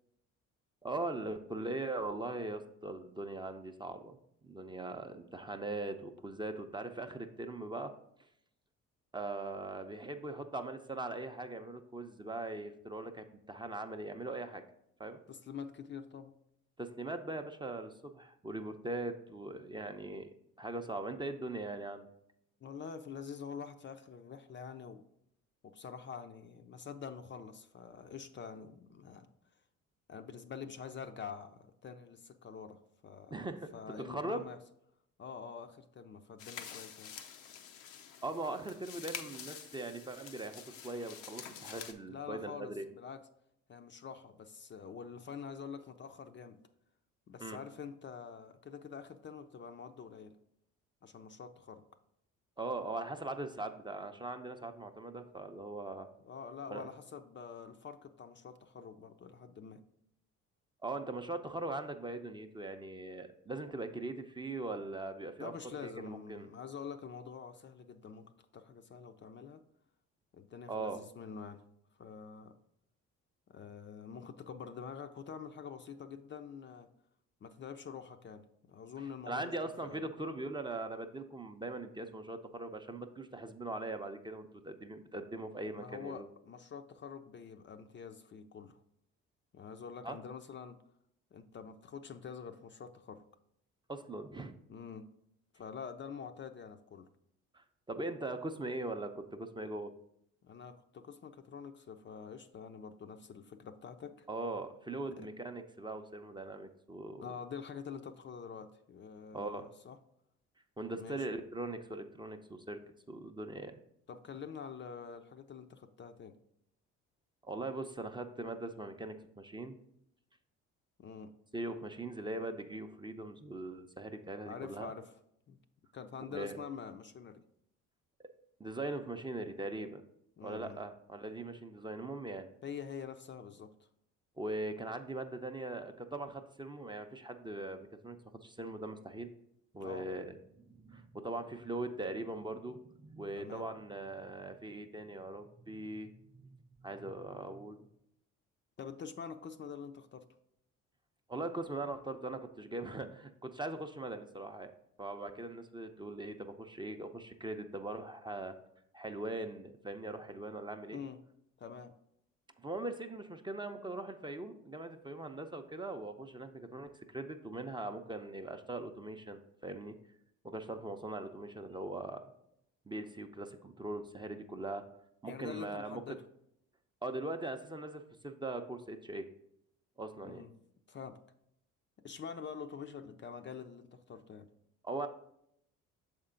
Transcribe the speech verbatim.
اه الكلية والله يا اسطى الدنيا عندي صعبة. الدنيا امتحانات وكوزات، وانت عارف في اخر الترم بقى آه بيحبوا يحطوا اعمال السنة على اي حاجة، يعملوا كويز بقى، يخترعوا لك امتحان عملي، يعملوا اي حاجة فاهم. تسليمات كتير طبعا. تسليمات بقى يا باشا للصبح وريبورتات، ويعني حاجة صعبة. انت ايه الدنيا يعني عندك؟ والله في اللذيذ، هو الواحد في آخر الرحلة يعني و... وبصراحة يعني ما صدق إنه خلص فقشطة يعني ما... أنا بالنسبة لي مش عايز أرجع تاني للسكة لورا ف... انت فإيه اللي إيه ما بتتخرج؟ يحصل. اه اه آخر ترم فالدنيا كويسة يعني. اه ما هو اخر ترم دايما الناس يعني فاهم بيريحوكوا شوية، بتخلصوا امتحانات لا لا الفاينل خالص بدري. بالعكس، هي مش راحة بس، والفاينل عايز أقول لك متأخر جامد. بس عارف امم أنت، كده كده آخر ترم بتبقى المواد قليلة عشان مشروع التخرج. اه اه على حسب عدد الساعات بتاع، عشان عندنا ساعات معتمدة فاللي هو. اه لا، وعلى حسب آه، الفرق بتاع مشروع التخرج برضو إلى حد ما. اه انت مشروع التخرج عندك بقى ايه دنيته يعني؟ لازم تبقى كرييتيف فيه ولا بيبقى لا فيه مش ابسط حاجه لازم، كده ممكن؟ عايز اقول لك الموضوع سهل جدا، ممكن تختار حاجة سهلة وتعملها. الدنيا في اللذيذ اه منه يعني ف آه، ممكن تكبر دماغك وتعمل حاجة بسيطة جدا، آه، ما تتعبش روحك يعني. اظن انا الموضوع عندي مش اصلا في محتاج. دكتور بيقول انا انا بديلكم دايما امتياز في مشروع التخرج عشان ما تجوش تحاسبنوا عليا بعد كده وانتوا بتقدموا بتقدموا في اي ما مكان يعني. هو مشروع التخرج بيبقى امتياز فيه كله. يعني عايز اقول لك عندنا اه مثلا، انت ما بتاخدش امتياز غير في مشروع التخرج. اصلا. امم فلا ده المعتاد يعني في كله. طب إيه انت قسم ايه ولا كنت قسم ايه جوه؟ انا كنت قسم ميكاترونكس فقشطة يعني، برضو نفس الفكرة بتاعتك. اه فلويد ميكانكس بقى وثيرموداينامكس و اه دي الحاجات اللي انت بتاخدها دلوقتي آه اه صح. واندستريال ماشي. الكترونكس والكترونكس وسيركتس والدنيا يعني. طب كلمنا على الحاجات اللي انت خدتها تاني. والله بص انا خدت ماده اسمها ميكانكس اوف ماشين، امم ثيوري اوف ماشينز اللي هي بقى ديجري اوف فريدومز والسهاري بتاعتها دي عارف كلها. عارف، كانت عندنا اسمها ماشينري. وديزاين اوف ماشينري تقريبا، ولا امم لا ولا دي ماشين ديزاين المهم يعني. هي هي نفسها بالظبط. وكان عندي ماده تانية كان طبعا خدت سيرمو، يعني مفيش حد ميكاترونكس ما خدش سيرمو، ده مستحيل. و... اه وطبعا في فلويد تقريبا برضو، وطبعا تمام. آه، في ايه تاني يا ربي عايز اقول. طب انت اشمعنى القسم ده اللي انت اخترته؟ والله القسم ده انا اخترته، انا كنتش جايب كنتش عايز اخش مدني الصراحه يعني. فبعد كده الناس بدات تقول لي ايه، طب اخش ايه؟ اخش كريدت، طب اروح آه، حلوان فاهمني، اروح حلوان ولا اعمل ايه؟ امم تمام. فالمهم رسيت مش مشكله ان انا ممكن اروح الفيوم، جامعه الفيوم هندسه وكده، واخش هناك ميكاترونكس كريدت، ومنها ممكن يبقى اشتغل اوتوميشن فاهمني. ممكن اشتغل في مصانع الاوتوميشن اللي هو بي ال سي وكلاسيك كنترول والسهاري دي كلها يعني ده ممكن اللي انت ما ممكن. محدده. اه دلوقتي انا اساسا نازل في الصيف ده كورس اتش اي اصلا يعني. امم فاهمك. اشمعنى بقى الاوتوميشن كمجال اللي انت اخترته يعني؟ هو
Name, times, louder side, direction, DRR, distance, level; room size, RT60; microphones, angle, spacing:
voice 1, 0.8-4.2 4.4-7.9 9.1-14.6 15.0-15.2 16.8-22.1 33.3-33.7 34.0-34.4 38.2-42.9 47.4-47.6 52.6-56.1 56.7-56.9 60.8-65.5 65.8-66.5 70.7-71.0 79.3-86.3 90.0-90.2 93.9-94.5 97.5-99.9 104.3-107.4 109.3-109.7 110.8-112.8 113.1-113.8 117.4-119.8 121.5-124.9 126.3-126.6 128.6-130.0 130.4-132.5 134.4-139.3 139.7-147.9 151.3-154.7 155.0-158.6 158.9-161.0 162.6-170.0 170.4-172.3 172.9-174.8 175.2-176.1 177.0-179.3 180.0-180.5 184.8-185.1, right 2 dB, 15° right, 6 dB, 0.5 m, -41 dB
voice 2, 15.3-16.3 22.6-25.0 25.6-29.3 30.1-34.6 35.2-37.2 42.1-43.2 43.7-46.6 47.3-50.4 51.0-51.8 56.2-59.8 65.4-69.6 70.3-71.6 72.0-72.6 73.5-76.9 77.4-79.5 79.8-80.0 85.7-88.8 89.5-90.8 91.3-93.2 94.7-95.1 95.5-97.1 100.4-104.3 105.2-105.3 107.1-110.0 111.0-111.3 114.1-116.4 121.0-121.3 124.4-125.1 125.5-125.6 125.9-127.4 130.4-130.8 132.6-133.7 139.8-140.1 143.4-143.7 148.8-150.3 160.9-161.2 161.6-161.9 175.3-176.2 180.2-180.5 180.9-181.2 182.0-184.5, left 6 dB, 35° left, 8 dB, 0.4 m, -46 dB
sound 1, 36.4-41.9, left 8 dB, 90° left, 0.6 m, -48 dB
6.5 x 4.4 x 3.8 m, 0.76 s
supercardioid pair, 75°, 32 cm